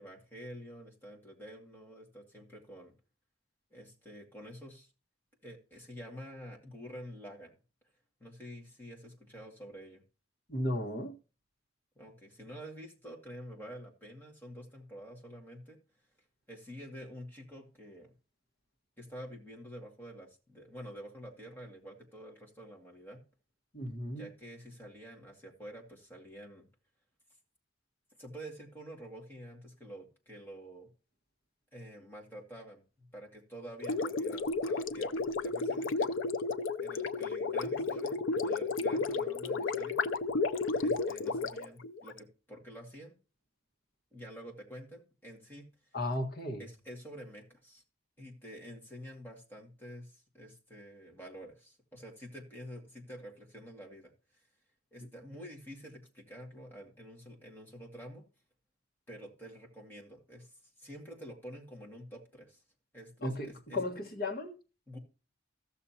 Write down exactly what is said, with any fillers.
Evangelion, está entre Death Note, está siempre con, este, con esos, eh, eh, se llama Gurren Lagann. No sé si has escuchado sobre ello. No. Ok, si no lo has visto, créeme, vale la pena. Son dos temporadas solamente. Eh, sí, es de un chico que, que estaba viviendo debajo de las, de- bueno, debajo de la tierra, al igual que todo el resto de la humanidad, Ujú. ya que si salían hacia afuera, pues salían, se puede decir que unos robots gigantes que lo, que lo eh, maltrataban para que todavía volviera a la tierra. La cuestión es que en el, en la gran historia, o el gran panorama de la historia, este, no sabían lo que, por qué lo hacían, ya luego te cuentan. En sí, Ah, ok. es, es sobre mechas y te enseñan bastantes este, valores. O sea, si te piensas, si te reflexionas la vida. Está muy difícil de explicarlo a- en un sol- en un solo tramo, pero te lo recomiendo. Es, siempre te lo ponen como en un top tres. Es, Ok, es, es, ¿cómo es, es que se es llaman? Gu-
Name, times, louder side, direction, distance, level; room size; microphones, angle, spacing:
voice 1, 0.0-2.9 3.7-4.9 5.4-7.5 8.2-10.0 12.0-15.8 16.5-18.1 19.0-23.2 24.1-26.7 28.2-30.9 31.7-36.1 36.8-40.0 40.8-43.1 44.1-45.7 46.6-47.8 48.2-54.1 54.9-58.2 59.1-62.6 62.9-63.8 64.9-65.0, equal, 10° left, 2.2 m, -48 dB
voice 2, 10.5-11.1 23.7-24.3 45.9-46.6 63.2-64.6, left 1 dB, 50° left, 1.6 m, -35 dB
Gurgling, 33.8-42.2, left 3 dB, 90° left, 0.6 m, -32 dB
15.0 x 6.8 x 2.9 m
head